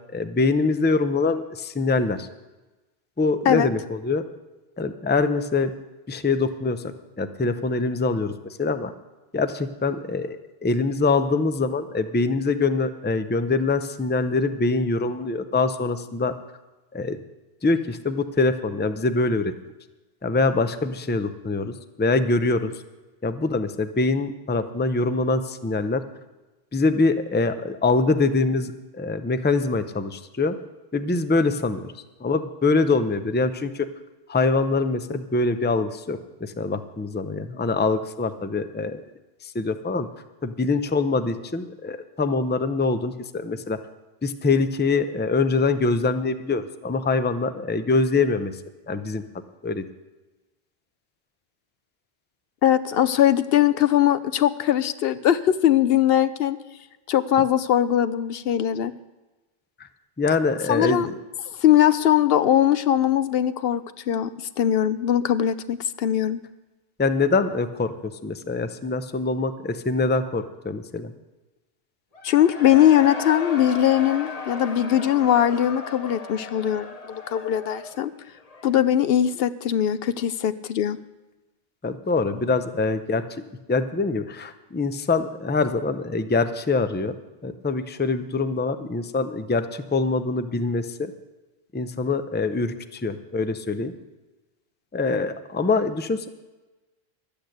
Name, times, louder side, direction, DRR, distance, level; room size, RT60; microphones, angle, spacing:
voice 1, 0.1-2.3 3.2-4.2 4.8-5.7 6.1-8.9 9.3-16.3 16.9-17.2 17.6-19.5 20.2-22.7 23.2-26.0 26.7-30.6 30.9-31.9 32.2-33.9 34.3-39.0 39.4-40.1 40.4-43.8 44.2-48.5 48.9-49.2 49.6-49.8 59.8-59.9 60.2-61.2 67.0-71.1 81.8-83.2 83.7-87.1 87.4-91.1 91.7-93.9 94.9-96.3, left 3 dB, 15° left, 10 dB, 0.5 m, -24 dB
voice 2, 52.6-56.6 57.1-58.9 60.7-61.1 61.6-66.4 72.2-78.1 78.6-81.0, left 11 dB, 75° left, 13 dB, 0.8 m, -20 dB
Cheering / Crowd, 72.1-78.9, left 3 dB, 40° left, 1.0 m, -36 dB
12.0 x 8.7 x 7.9 m, 1.1 s
omnidirectional pair, 1.0 m